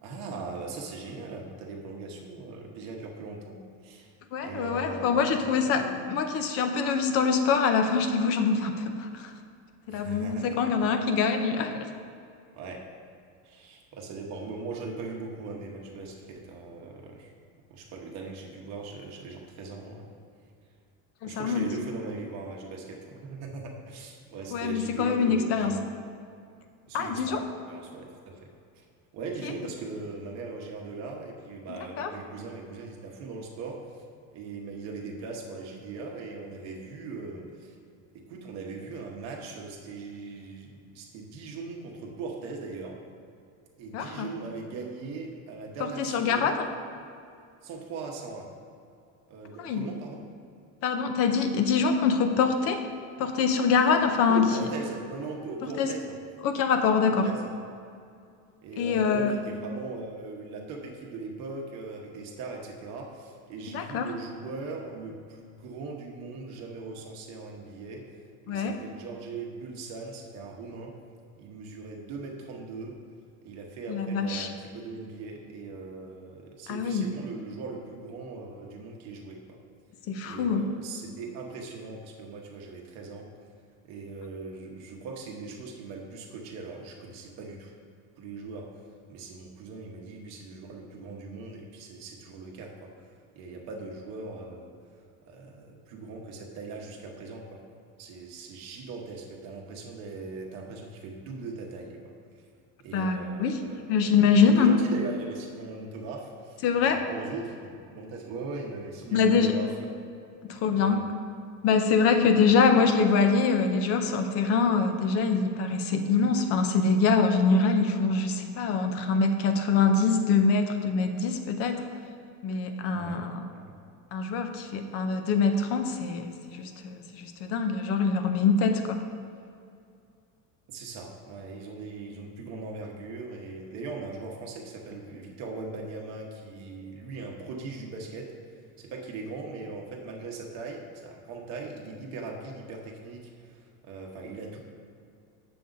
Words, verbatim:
Ah, ça c'est génial, hein. T'as des prolongations, euh, le plaisir dure plus longtemps. Ouais, Et ouais, ouais. euh, Enfin, moi, j'ai trouvé ça. Moi qui suis un peu novice dans le sport, à la fin, je t'avoue, j'en avais un peu marre. C'est là, bon, c'est quand il y en a un qui gagne. ouais, ouais, ça dépend. Mais moi, j'en ai pas eu beaucoup hein, des matchs de basket. Euh, je, je sais pas, le dernier que j'ai pu voir, j'ai- j'avais genre treize ans. Je Ça crois que je suis allé remonte. deux fois dans ma vie voir un match de basket. Ouais, Ouais, c'était mais c'est quand même J P une Dijon. expérience. C'est Ah, une Dijon? expérience, ouais, tout à fait. Ouais, Ok, Dijon, parce que ma mère est originaire de là, et puis bah, d'accord. mes cousins, mes cousins, ils étaient à fond dans le sport, et bah, ils avaient des places pour la J D A, et on avait vu, euh, écoute, on avait vu un match, euh, c'était c'était Dijon contre Portez d'ailleurs, et Ah, Dijon avait gagné à la dernière seconde, Porté-sur-Garonne? cent trois à cent un. Euh, Ah comment, oui. pardon? Pardon, t'as dit Dijon contre Porté? Porté-sur-Garonne? Enfin, qui? Portez, non, non, P- Porté? Portez. Aucun rapport, d'accord. Portez. Et Et euh, bon, qui euh, était vraiment euh, la top équipe de l'époque, euh, avec des stars, et cetera. Et j'ai vu le d'accord. joueur le plus grand du monde jamais recensé en N B A. Il s'appelait Ouais. George Bulsan, c'était un Roumain. Il mesurait deux mètres trente-deux. Il a fait La après bah, un vache. petit peu de N B A. Et euh, c'est Ah oui, officiellement le joueur le plus grand euh, du monde qui ait joué, quoi. c'est Et fou. euh, c'était impressionnant parce que moi, tu vois, j'avais treize ans. Et euh, je, je crois que c'est une des choses qui m'a le plus coaché. Alors, je ne connaissais pas du tout tous les joueurs, mais c'est mon cousin, il m'a dit, lui, c'est le joueur le plus grand du monde, et puis c'est c'est toujours le cas, quoi. Il n'y a, pas de joueur euh, euh, plus grand que cette taille-là jusqu'à présent, quoi. C'est c'est gigantesque. Tu as l'impression d'être- t'as l'impression qu'il fait le double de ta taille, quoi. Et Bah euh, oui, il était j'imagine. gentil d'ailleurs, il avait signé mon autographe C'est par vrai? rapport aux autres. Donc, t'as- ouais, ouais, il m'avait signé Bah son déjà, autographe. trop bien. Bah c'est vrai que déjà, moi je les voyais, euh, les joueurs sur le terrain, euh, déjà ils paraissaient immenses. Enfin, c'est des gars, en général, ils font, je sais pas, entre un mètre quatre-vingt-dix, deux mètres, deux mètres dix peut-être. Mais Ouais. un, un joueur qui fait un, deux mètres trente, c'est c'est juste, c'est juste dingue. Genre, il leur met une tête, quoi. C'est ça, ouais, ils ont, des, ils ont une plus grande envergure. Et d'ailleurs, on a un joueur français qui s'appelle Victor Wembanyama, qui lui est un prodige du basket. C'est pas qu'il est grand, mais en fait, malgré sa taille, sa grande taille, il est hyper rapide, hyper technique. Euh, Enfin, il a tout.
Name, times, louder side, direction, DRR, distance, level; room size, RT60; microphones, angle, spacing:
voice 1, 0.0-4.1 4.4-6.1 9.9-10.6 12.5-12.8 13.4-17.3 17.7-20.1 21.2-25.8 26.9-28.4 28.7-28.9 29.1-34.0 34.3-37.8 38.1-43.0 43.8-46.5 47.6-48.5 49.3-50.2 54.0-56.2 57.0-57.5 58.6-68.2 68.5-70.9 71.4-73.0 73.4-79.6 80.3-83.3 83.8-87.7 88.2-88.7 89.1-93.1 93.3-94.7 95.2-97.6 98.0-102.0 102.3-102.4 102.8-103.8 104.4-106.6 106.9-109.8 110.8-111.0 112.4-112.5 122.9-123.2 123.5-123.8 130.7-138.3 138.8-144.6, right 3 dB, 45° right, 0 dB, 0.9 m, -39 dB
voice 2, 4.3-5.8 6.1-9.3 9.9-11.9 21.2-21.7 24.5-25.7 26.9-27.4 32.0-32.1 43.9-44.3 46.0-46.7 49.6-49.8 50.8-52.9 53.2-54.4 55.8-55.9 56.4-57.3 58.8-59.3 63.7-64.1 68.5-68.7 73.9-74.5 76.7-77.1 80.1-80.6 102.9-103.5 103.9-104.7 106.6-107.0 109.1-109.5 110.5-111.0 111.6-121.8 122.4-123.4 124.1-129.0, left 5 dB, 40° left, 7 dB, 0.6 m, -24 dB
8.3 x 6.9 x 3.8 m, 2.4 s
cardioid pair, 180°, 36 cm